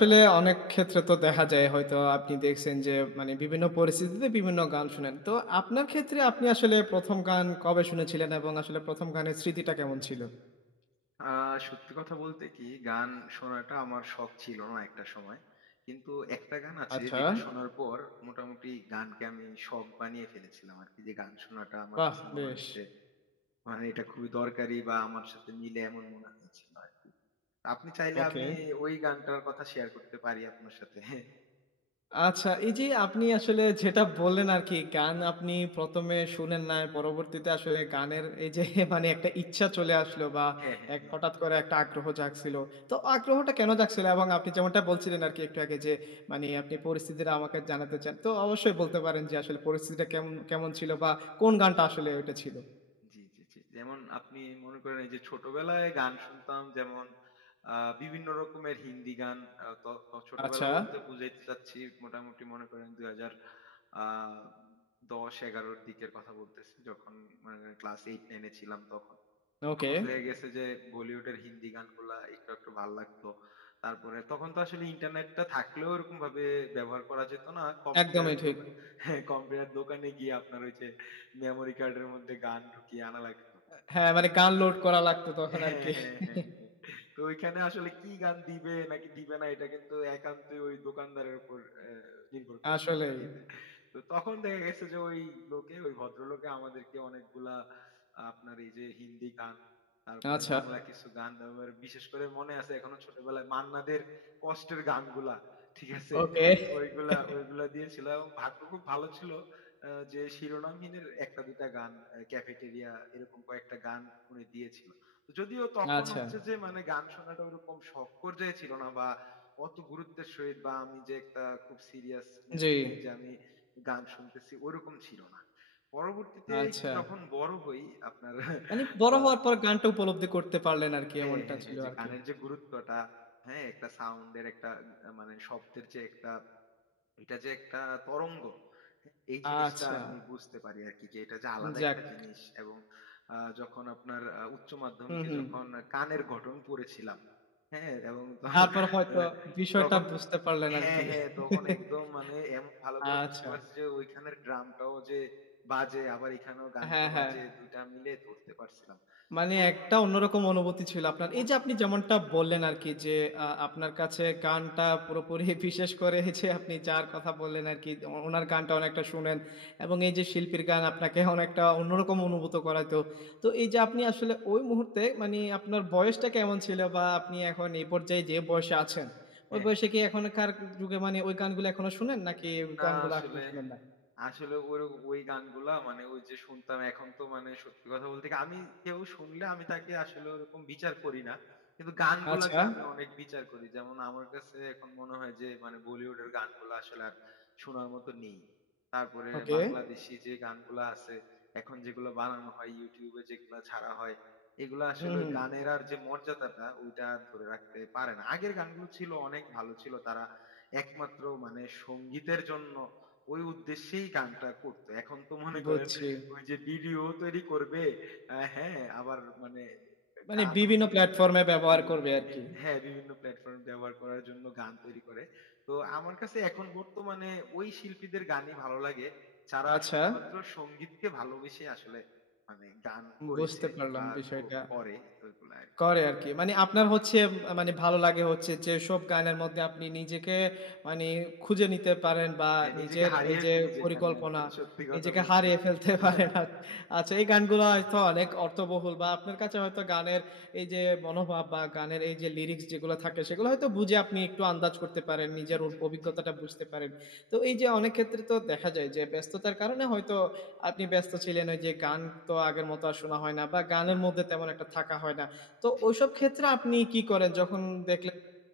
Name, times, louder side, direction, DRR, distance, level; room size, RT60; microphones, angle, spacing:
voice 1, 0.0-10.3 16.9-17.4 22.0-22.8 28.3-28.5 32.1-40.5 40.9-52.6 60.4-60.9 69.6-70.1 77.9-78.5 83.9-86.0 86.4-86.5 92.6-93.3 100.2-100.6 106.1-106.6 115.8-116.3 122.5-122.9 126.5-127.0 128.7-131.4 131.7-132.1 139.4-140.1 141.6-141.9 145.1-145.5 148.5-150.0 150.5-151.1 151.5-151.6 153.0-153.6 156.8-157.4 159.3-179.1 179.5-183.2 183.5-183.8 192.3-192.7 199.5-199.7 205.0-205.4 215.5-216.2 220.3-222.6 229.7-230.2 233.2-234.7 235.8-244.5 244.9-268.1, left 3 dB, 25° left, 9 dB, 0.9 m, -29 dB
voice 2, 11.2-22.9 23.7-26.9 27.6-29.9 30.2-31.2 40.6-41.1 53.1-53.4 53.7-64.7 65.1-69.0 69.9-83.3 84.6-84.7 85.5-92.6 92.9-99.6 100.1-104.0 104.4-105.4 105.8-129.4 131.2-133.1 133.4-136.4 137.3-138.9 139.3-147.2 147.7-150.2 150.7-155.3 155.6-159.2 159.6-159.9 161.3-161.5 162.0-162.2 179.5-179.8 182.8-183.6 184.2-191.4 191.8-198.4 198.9-201.2 201.5-204.2 204.6-212.9 213.3-219.8 220.2-221.1 221.7-222.0 222.3-229.1 229.5-232.0 232.5-235.7 242.6-245.5 246.0-246.3 255.5-255.6 256.0-256.1 263.9-264.1 265.7-265.9, left 5 dB, 75° left, 5 dB, 0.7 m, -39 dB
30.0 x 17.5 x 7.3 m, 1.3 s
head